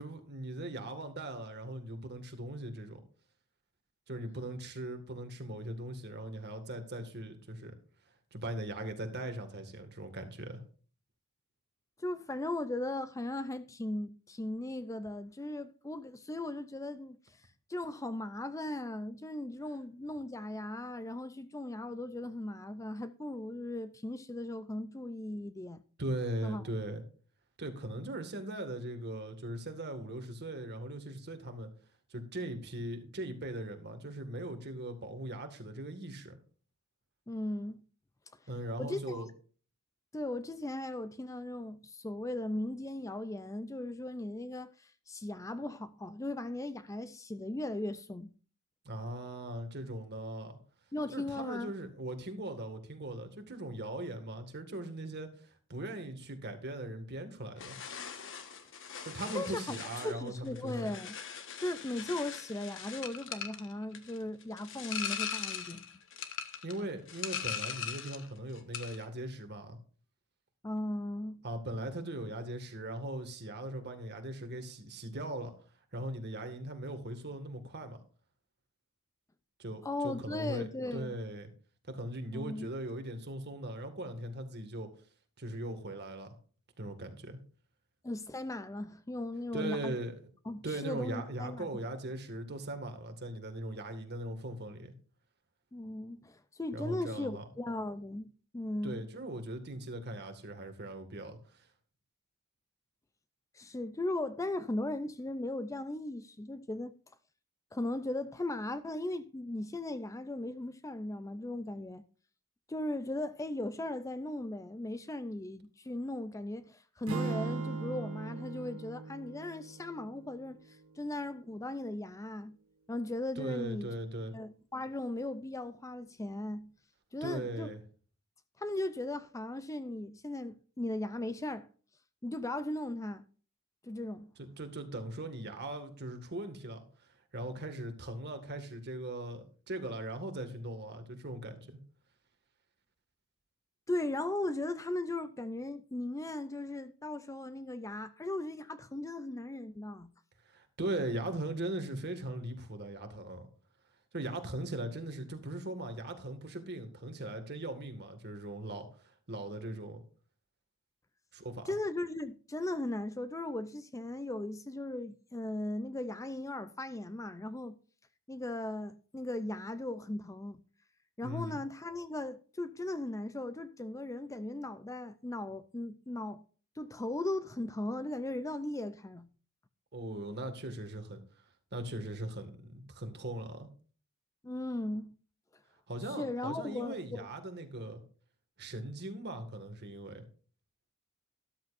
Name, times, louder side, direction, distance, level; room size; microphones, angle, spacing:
voice 1, 0.0-3.0 4.1-7.8 8.3-10.6 26.0-27.0 27.6-31.7 32.1-36.4 38.5-39.3 48.9-50.5 51.1-57.8 59.1-60.9 66.6-69.8 71.4-75.5 75.9-78.0 79.6-81.5 81.9-84.9 85.4-86.3 86.8-87.4 89.5-90.2 90.6-94.9 96.7-97.4 98.8-101.7 123.4-124.3 127.2-127.8 134.4-136.8 137.3-141.8 150.5-153.5 154.1-160.0 161.3-161.7 171.2-171.6 179.9-181.2 181.7-183.7 185.9-188.0 188.6-190.2, right 1 dB, 50° right, 1.8 m, -39 dB
voice 2, 12.0-25.8 26.4-26.6 37.3-37.8 38.8-39.3 40.1-48.3 50.9-51.7 59.3-61.2 61.6-65.8 70.6-71.4 79.8-81.1 82.3-82.7 88.0-90.0 90.5-91.7 95.7-98.3 98.5-99.0 103.5-106.9 107.7-112.0 112.7-122.6 122.9-123.9 124.3-126.7 127.1-127.7 128.6-131.7 132.2-133.2 133.8-134.3 143.9-150.1 161.7-167.8 168.3-170.6 171.2-176.4 176.8-179.3 184.4-185.1 186.1-187.3, left 1 dB, 15° left, 0.4 m, -38 dB
sound 1, 57.6-68.3 68.6-69.1, left 8 dB, 60° left, 1.3 m, -40 dB
sound 2, 117.1-121.2, right 3 dB, 70° right, 1.7 m, -39 dB
13.0 x 12.0 x 2.5 m
head